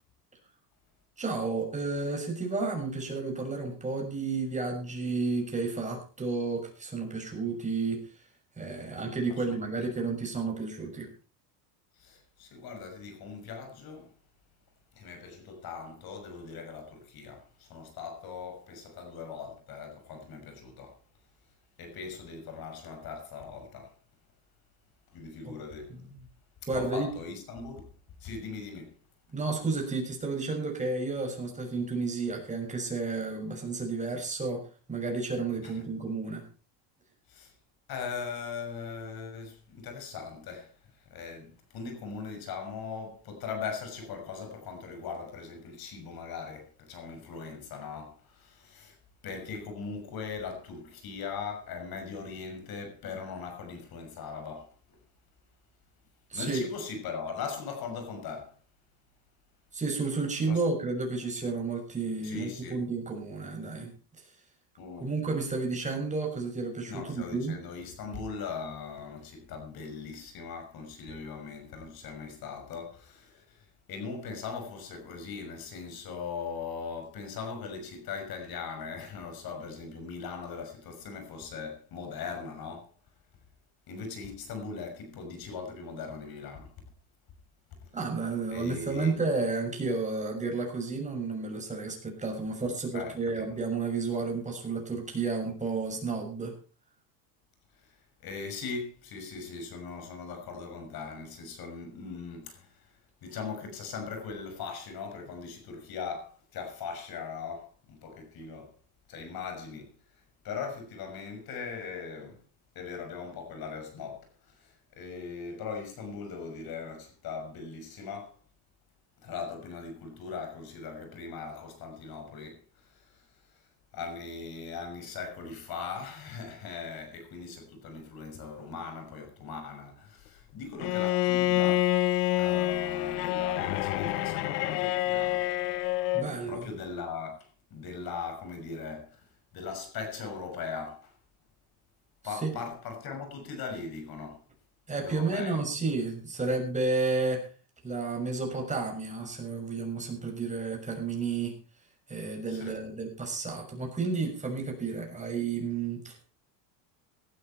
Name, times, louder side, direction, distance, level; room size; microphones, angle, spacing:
voice 1, 1.2-8.3 8.6-11.1 25.4-25.5 25.9-26.2 26.7-27.1 29.3-36.4 56.3-56.6 59.7-63.9 64.2-64.3 65.0-67.6 87.9-96.5 136.1-136.6 142.4-142.5 144.9-147.4 147.8-151.5 152.1-156.2, right 3 dB, 15° right, 6.4 m, -32 dB
voice 2, 9.5-9.9 11.9-14.1 14.9-21.0 21.8-24.0 25.1-26.0 26.7-27.9 28.2-29.0 35.6-35.7 37.3-37.5 37.9-49.0 49.2-55.0 56.3-58.6 60.4-60.6 62.2-62.8 64.8-65.1 66.9-82.9 83.9-86.7 88.5-89.1 92.9-93.6 97.7-108.7 109.1-112.4 112.7-118.4 119.2-131.9 132.4-135.5 136.5-141.2 142.2-144.4 145.0-145.6 152.5-152.8, left 5 dB, 50° left, 6.2 m, -40 dB
Bowed string instrument, 130.8-136.3, left 16 dB, 80° left, 1.3 m, -27 dB
17.5 x 13.0 x 4.5 m
supercardioid pair, 120°, 47 cm